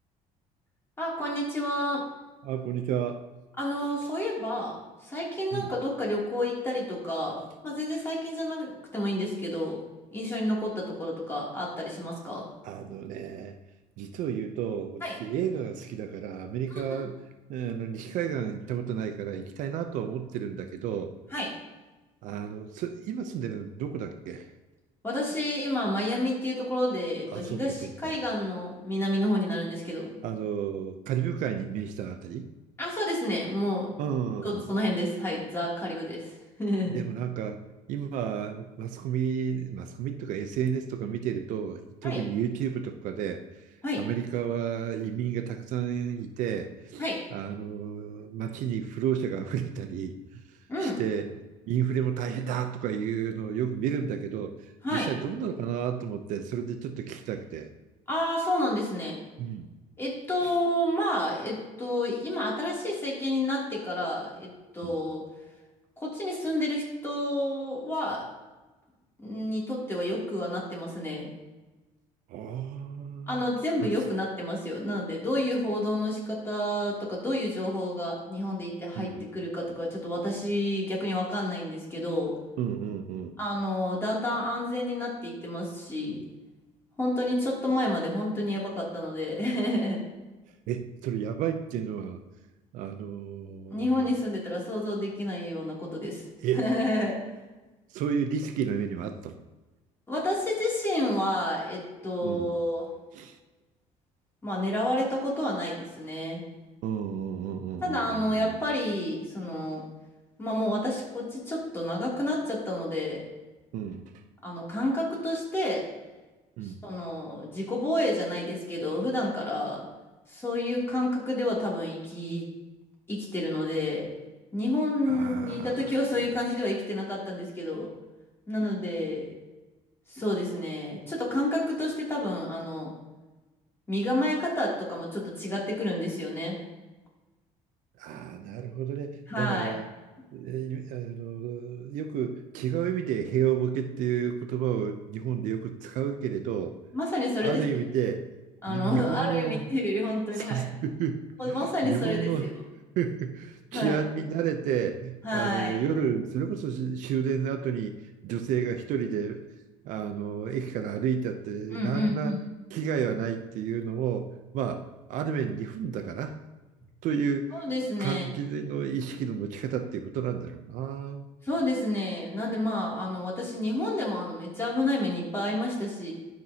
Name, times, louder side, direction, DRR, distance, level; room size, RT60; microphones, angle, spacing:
voice 1, 1.0-2.0 3.6-9.8 10.1-12.5 15.0-15.1 16.7-17.0 21.3-21.5 25.0-30.1 32.8-33.9 34.4-36.9 42.0-42.2 43.8-44.0 47.0-47.2 50.7-51.0 54.8-55.1 58.1-59.2 60.0-65.3 66.0-68.2 69.2-71.3 73.3-82.3 83.4-86.2 87.0-90.0 93.7-96.2 96.5-97.2 100.1-102.9 104.4-106.4 107.8-109.8 110.4-113.2 114.4-115.8 116.6-119.8 120.3-122.5 123.1-124.1 124.5-127.9 128.5-129.3 130.1-132.9 133.9-136.6 139.3-139.7 146.9-147.6 148.6-150.6 151.4-152.5 153.7-154.0 155.2-155.8 161.7-162.4 167.5-168.3 171.4-176.1, left 1 dB, 15° left, -4 dB, 2.8 m, -30 dB
voice 2, 2.4-3.2 5.5-5.7 12.6-13.6 14.0-17.2 17.5-21.1 22.2-24.5 27.3-28.2 30.2-32.5 34.0-34.7 36.9-37.6 37.9-43.7 44.0-47.0 47.3-51.3 51.7-57.7 59.4-59.7 60.4-60.6 64.8-65.0 72.3-73.4 73.8-73.9 79.0-79.2 82.6-83.3 90.7-92.2 92.7-94.1 96.4-96.6 97.9-99.4 102.2-102.5 103.1-103.4 106.8-108.6 113.7-114.1 116.6-116.8 125.1-125.7 138.0-139.9 140.3-146.7 147.4-148.3 148.7-149.7 150.3-152.5 153.0-158.0 158.2-159.4 159.8-162.3 162.7-166.4 167.0-167.7 168.0-171.3, right 8 dB, 70° right, 7 dB, 0.7 m, -31 dB
12.0 x 5.9 x 2.9 m, 1.1 s
cardioid pair, 120°, 14 cm